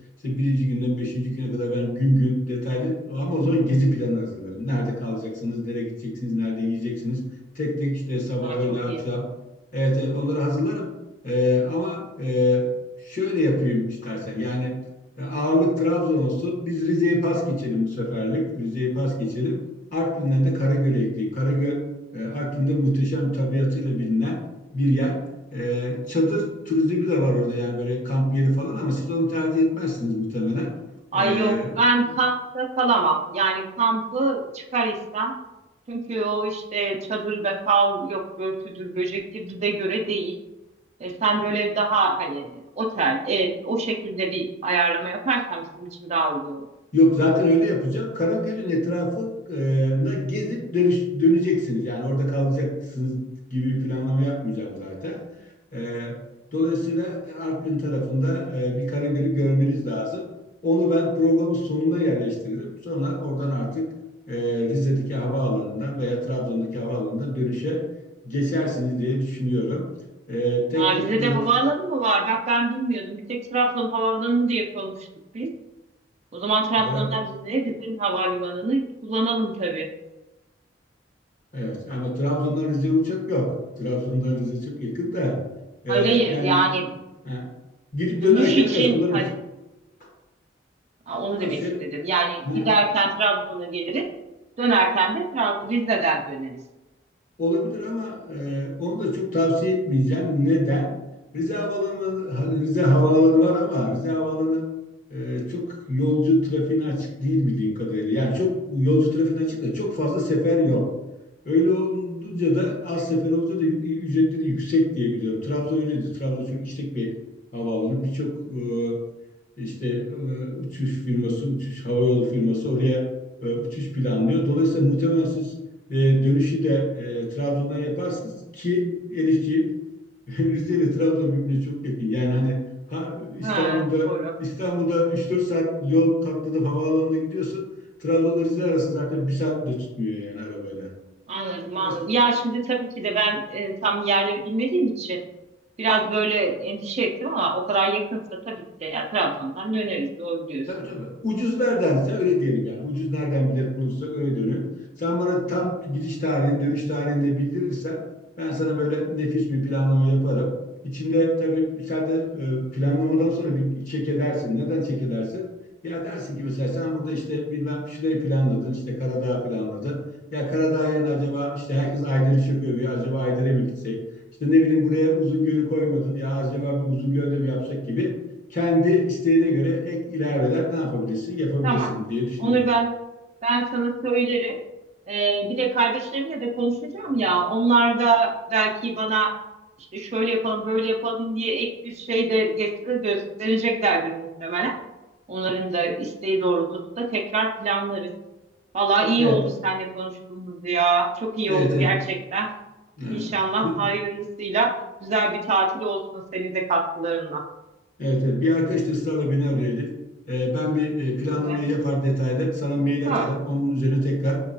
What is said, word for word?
İşte birinci günden beşinci güne kadar ben gün gün detaylı ama o zaman gezi planı hazırlarım. Nerede kalacaksınız, nereye gideceksiniz, nerede yiyeceksiniz. Tek tek işte sabah, Aa, öğle, çok iyi. akşam. Evet, evet onları hazırlarım. Ee, ama e, şöyle yapayım istersen. Yani e, ağırlık Trabzon olsun. Biz Rize'ye pas geçelim bu seferlik. Rize'ye pas geçelim. Artvin'den de Karagöl'e ekleyeyim. Karagöl, e, Artvin'de muhteşem tabiatıyla bilinen bir yer. E, çadır turizmi de var orada yani böyle kamp yeri falan ama siz onu tercih etmezsiniz muhtemelen. E, Ay yok, ben kampta kalamam. Yani kampı çıkar istem. Çünkü o işte çadırda kal, yok börtüdür, böcektir bize göre değil. E, sen böyle daha hani otel, ev, o şekilde bir ayarlama yaparsan bizim için daha uygun olur. Yok zaten öyle yapacağım. Karagöl'ün etrafına gezip dönüş, döneceksiniz. Yani orada kalacaksınız gibi bir planlama yapmayacağım zaten. Ee, dolayısıyla Artvin tarafında e, bir Karagöl'ü görmeniz lazım. Onu ben programın sonunda yerleştiririm. Sonra oradan artık e, Rize'deki havaalanından veya Trabzon'daki havaalanından dönüşe geçersiniz diye düşünüyorum. Ee, tek Ha, tek Rize'de havaalanı mı var? Bak ben bilmiyordum. Bir tek Trabzon havaalanı diye konuştuk biz. O zaman Trabzon'dan evet. Rize'ye bizim havalimanını kullanalım tabii. Evet ama Trabzon'dan Rize'ye uçak yok. Trabzon'dan Rize çok yakın da. Ee, Hayır yani yani ha, gidip dönüş dönerken biraz için hani onları ha, onu demek nasıl? istedim. Yani Ha, giderken Trabzon'a geliriz, dönerken de Trabzon Rize'den döneriz. olabilir ama e, onu da çok tavsiye etmeyeceğim. Neden? Rize Havaalanı, ha- Rize Havaalanı var ama Rize Havaalanı e, çok yolcu trafiğine açık değil bildiğim kadarıyla. Yani çok yolcu trafiğine açık da çok fazla sefer yok. Öyle olunca da az sefer olunca da ücretleri yüksek diye biliyorum. Trabzon öyledir. Trabzon çok işlek bir havaalanı. Birçok e, işte e, uçuş firması, uçuş havayolu firması oraya e, uçuş planlıyor. Dolayısıyla muhtemelen siz e, dönüşü de e, Trabzon'dan yaparsınız ki Elifciğim Rize ile Trabzon birbirine çok yakın. Yani hani ha, Ha, İstanbul'da doğru. İstanbul'da üç dört saat yol katladım havaalanına gidiyorsun. Trabzon'la Rize arası zaten bir saat bile tutmuyor yani arabayla. Anladım, anladım. Ya şimdi tabii ki de ben e, tam yerleri bilmediğim için biraz böyle endişe ettim ama o kadar yakınsa tabii ki de ya Trabzon'dan döneriz. Doğru Tabii diyorsun. tabii. Ucuz neredense öyle diyelim yani. Ucuz nereden bilet bulursak öyle dönüyor. Sen bana tam gidiş tarihini, dönüş tarihini de bildirirsen ben sana böyle nefis bir planlama yaparım. İçinde tabii sen de e, planlamadan sonra bir çek edersin. Neden çek edersin? Ya dersin ki mesela sen burada işte bilmem şurayı planladın, işte Karadağ planladın. Ya Karadağ yerine acaba işte herkes Ayder'i çok övüyor. Acaba Ayder'e mi gitsek? İşte ne bileyim buraya Uzungöl'ü koymadın. Ya acaba bir Uzungöl'de mi yapsak gibi kendi isteğine göre ek ilaveler ne yapabilirsin, Tamam. yapabilirsin diye Onu düşünüyorum. ben ben sana söylerim. Ee, bir de kardeşlerimle de konuşacağım ya. Onlar da belki bana işte şöyle yapalım, böyle yapalım diye ek bir şey de getirir göstereceklerdir muhtemelen. Onların da isteği doğrultusunda tekrar planlarız. Valla iyi oldu Evet. seninle konuştuğumuz ya. Çok iyi Evet, oldu evet. gerçekten. Evet. İnşallah hayırlısıyla güzel bir tatil olsun senin de katkılarınla. Evet, evet. Bir arkadaş da ısrarla beni arıyor Elif. Ee, ben bir e, Evet. planlamayı yapar detaylı sana mail Tamam. atarım. Onun üzerine tekrar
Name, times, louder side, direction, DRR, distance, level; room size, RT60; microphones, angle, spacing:
voice 1, 0.2-7.2 7.5-9.2 9.7-10.9 11.2-12.7 13.0-14.8 15.2-19.6 19.9-21.8 22.1-24.4 24.7-25.2 25.5-30.7 31.1-31.8 46.9-55.2 55.7-56.2 56.5-60.3 60.6-63.9 64.3-67.8 68.2-69.9 70.3-71.5 76.8-77.1 81.5-83.5 83.8-85.4 85.8-86.6 87.2-87.5 87.9-89.2 91.3-91.8 92.4-92.7 97.4-100.9 101.3-104.6 105.1-110.8 111.4-117.1 117.5-119.0 119.6-123.1 123.4-125.5 125.9-129.7 130.3-132.6 132.9-134.1 134.4-137.6 138.0-140.9 141.7-141.9 150.7-154.6 155.0-158.0 158.4-160.5 160.8-165.4 165.8-170.0 170.3-174.0 174.4-178.1 178.5-182.6 199.2-199.4 201.5-201.9 203.0-203.3 203.6-203.7 208.0-209.9 210.3-214.4, left 1 dB, 45° left, -1 dB, 1.1 m, -24 dB
voice 2, 8.4-9.0 31.1-35.4 35.9-40.4 41.0-46.7 70.7-74.9 75.3-75.5 76.3-79.9 85.9-86.9 88.2-89.3 91.1-94.0 94.6-96.6 133.4-133.8 134.0-134.3 141.3-145.2 145.8-150.7 151.8-151.9 181.6-181.9 182.4-182.9 183.4-184.6 185.1-189.3 189.9-194.7 195.3-198.1 198.7-202.5 203.1-207.4 211.3-211.6 213.1-213.3, right 3 dB, 35° right, 2 dB, 0.4 m, -24 dB
6.1 x 2.9 x 2.6 m, 1.0 s
head